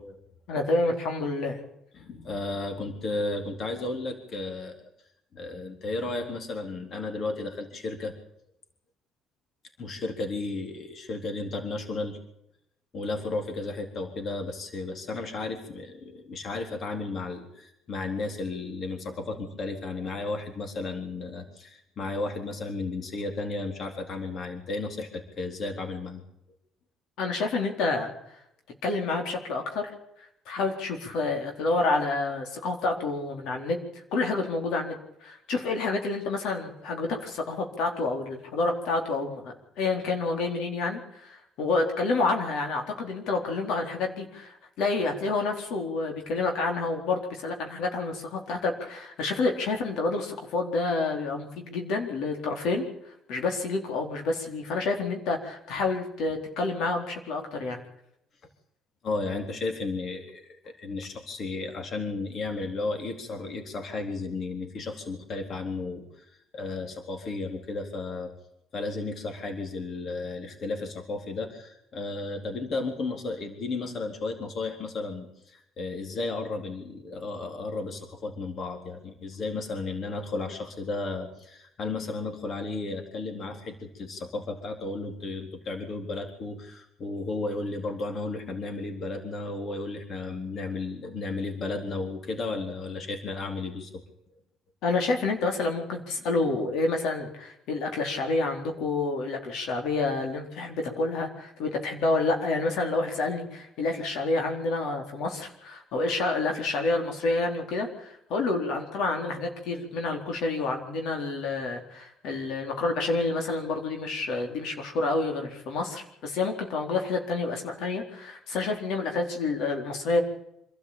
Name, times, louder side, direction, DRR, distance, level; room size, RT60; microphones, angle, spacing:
voice 1, 0.5-1.6 27.2-28.1 28.8-29.9 30.2-33.8 34.1-35.0 35.2-57.8 94.8-120.2, left 3 dB, 75° left, 3 dB, 4.1 m, -28 dB
voice 2, 1.9-4.8 5.3-8.1 9.8-12.2 12.9-26.2 59.0-68.3 68.7-94.0, left 3 dB, 45° left, 5 dB, 3.9 m, -34 dB
26.5 x 13.0 x 8.9 m, 0.80 s
cardioid pair, 105°, 0 cm